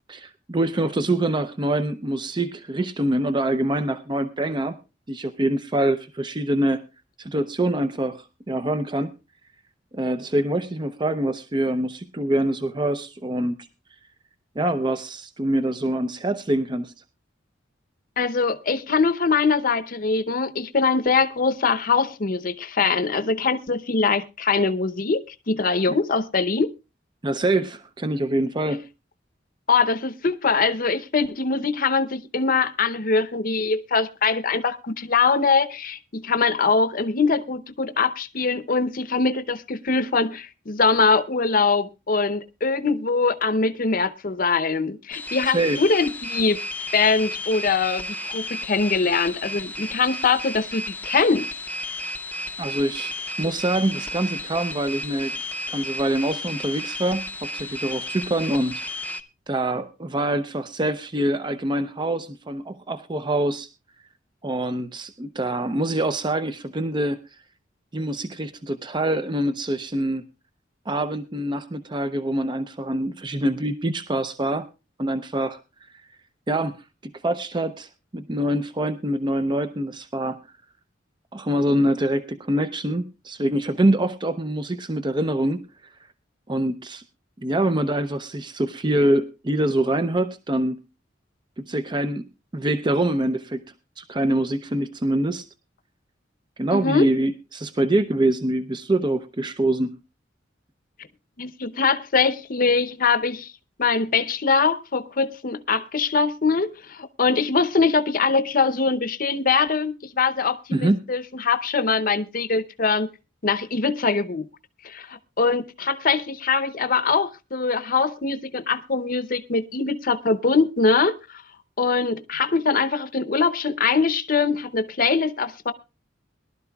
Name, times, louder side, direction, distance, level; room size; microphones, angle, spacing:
voice 1, 0.1-4.7 5.1-6.8 7.2-9.1 9.9-13.6 14.6-16.9 25.9-26.0 27.2-28.8 45.5-45.8 52.6-53.1 53.4-55.4 55.7-58.8 59.5-63.7 64.4-67.2 67.9-70.2 70.9-74.7 75.0-75.6 76.5-76.8 77.2-80.4 81.3-85.9 86.5-87.0 87.4-90.8 91.6-92.2 92.5-93.6 94.0-95.4 96.6-99.9 110.7-111.0, right 1 dB, 25° right, 0.6 m, -25 dB
voice 2, 18.2-26.7 29.7-46.6 46.9-51.4 96.7-97.1 101.4-103.5 103.8-113.1 113.4-114.4 114.8-121.4 121.8-125.7, left 4 dB, 50° left, 0.8 m, -22 dB
sound 1, 45.1-59.2, left 1 dB, 10° left, 0.7 m, -33 dB
22.0 x 12.0 x 2.3 m
head